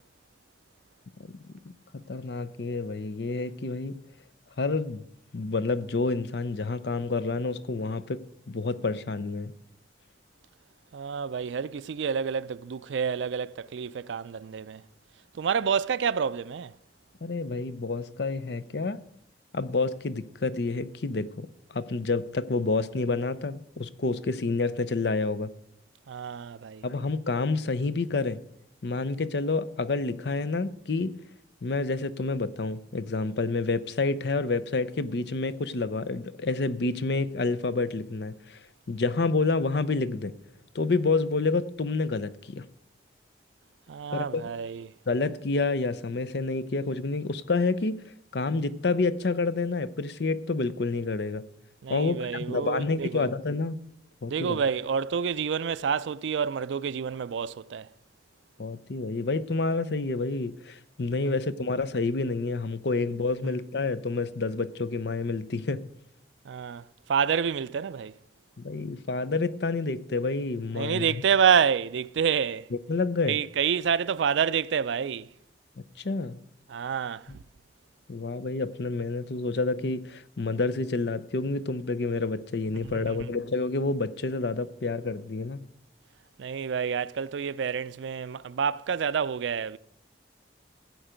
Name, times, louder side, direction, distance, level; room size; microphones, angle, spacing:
voice 1, 1.9-4.0 4.6-5.1 5.3-9.5 17.2-19.0 19.5-25.5 26.8-28.4 28.8-31.2 31.6-38.6 38.9-40.3 40.7-42.7 44.1-44.4 45.1-51.4 51.9-53.8 54.2-54.6 58.6-65.9 68.6-71.0 72.9-73.4 75.8-76.4 77.3-77.4 78.1-85.7, left 3 dB, 65° left, 0.6 m, -29 dB
voice 2, 10.9-14.8 15.3-16.7 26.1-26.8 43.9-44.9 51.8-53.3 54.3-57.9 61.2-61.3 63.4-63.5 66.4-68.1 70.7-72.7 73.3-75.3 76.7-77.4 82.8-83.3 86.4-89.8, right 7 dB, 85° right, 0.4 m, -28 dB
16.0 x 7.9 x 5.0 m
head